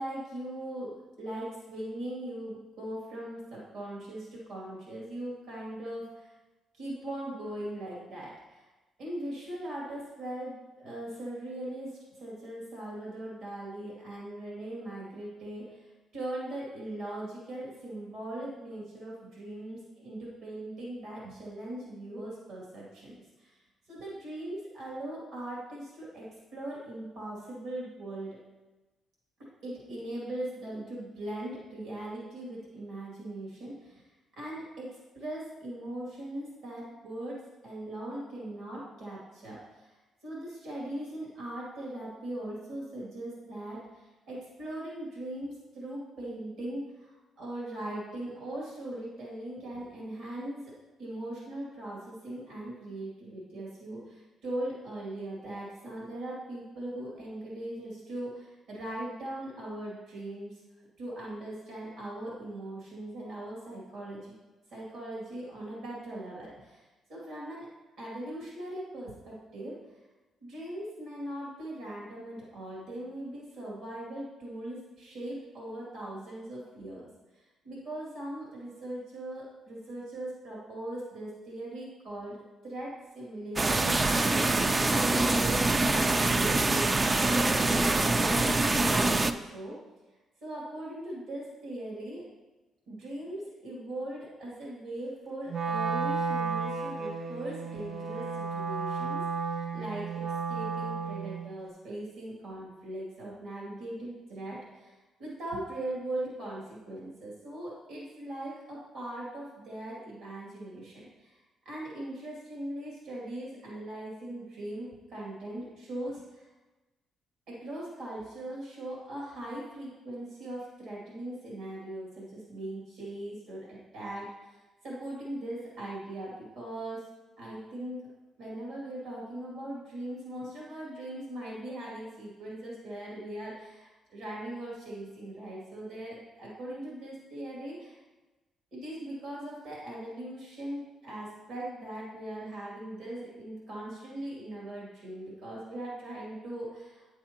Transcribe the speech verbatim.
like you like swinging, you go from subconscious to conscious, you kind of keep on going like that. In visual art as well, uh, surrealists such as Salvador Dali and Rene Magritte turned the illogical, symbolic nature of dreams into painting that challenge viewers' perceptions. So the dreams allow artists to explore impossible world. It enables them to blend reality with imagination and express emotions that words alone cannot capture. So, the studies in art therapy also suggest that exploring dreams through painting or writing or storytelling can enhance emotional processing and creativity. As you told earlier, that some, there are people who encourage us to write down our dreams to understand our emotions and our psychology psychology on a better level. So from an evolutionary perspective, dreams may not be random at all. They may be survival tools shaped over thousands of years. Because some researcher, researchers propose this theory called threat simulation, so, according to this theory, dreams evolved as a way for early humans to rehearse dangerous situations like escaping predators, facing conflicts, or navigating threat without real world consequences. So, it's like a part of their imagination. And interestingly, studies analyzing dream content shows across cultures show a high frequency of threatening scenarios such as being chased or attacked, supporting this idea. Because I think whenever we're talking about dreams, most of our dreams might be having sequences where we are running or chasing, right? So there, according to this theory, it is because of the evolution aspect that we are having this in constantly in our dream, because we are trying to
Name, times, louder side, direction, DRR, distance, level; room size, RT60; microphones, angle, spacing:
voice 1, 0.0-6.3 6.7-8.7 9.0-23.6 23.9-28.4 29.6-34.0 34.3-40.0 40.2-60.6 61.0-64.3 64.7-66.8 67.1-67.7 68.0-69.8 70.4-77.0 77.3-84.8 85.1-86.9 87.2-89.8 90.4-92.2 92.9-111.4 111.6-116.5 117.5-127.0 127.4-128.1 128.4-138.0 138.7-147.1, right 1 dB, 75° right, -5 dB, 2.5 m, -40 dB
under the subway bridge w trains passing, 83.6-89.3, right 2 dB, 25° right, 0.4 m, -25 dB
Wind instrument woodwind instrument, 95.5-101.5, right 5 dB, 45° right, 0.9 m, -33 dB
9.3 x 6.8 x 2.9 m, 1.1 s
cardioid pair, 90°, 0 cm